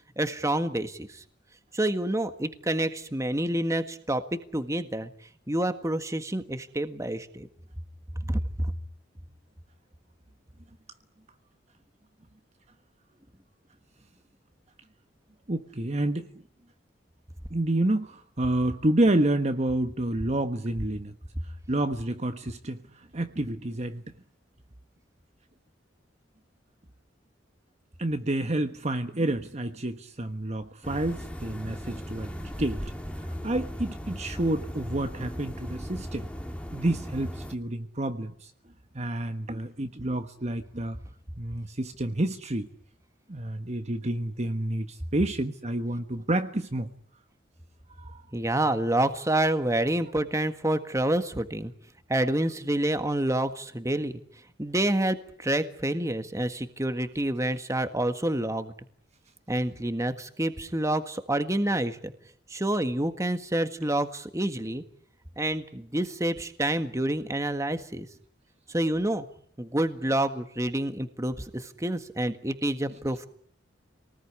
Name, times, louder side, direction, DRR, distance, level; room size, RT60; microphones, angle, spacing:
voice 1, 0.2-1.2 1.7-5.1 5.5-7.5 8.3-8.7 48.3-51.7 52.1-54.2 54.6-58.7 59.5-62.1 62.5-64.8 65.4-68.1 68.7-69.3 69.6-73.3, right 1 dB, 15° right, 9 dB, 1.7 m, -28 dB
voice 2, 15.5-16.3 17.5-21.2 21.7-22.8 23.1-24.0 28.0-32.3 32.6-32.9 33.4-36.3 36.7-38.5 38.9-41.0 41.4-42.7 43.3-46.9 48.0-48.2, right 1 dB, 40° right, 7 dB, 1.3 m, -29 dB
sound 1, 30.8-37.6, equal, 5° left, 2.5 m, -37 dB
27.0 x 19.5 x 9.9 m, 0.62 s
head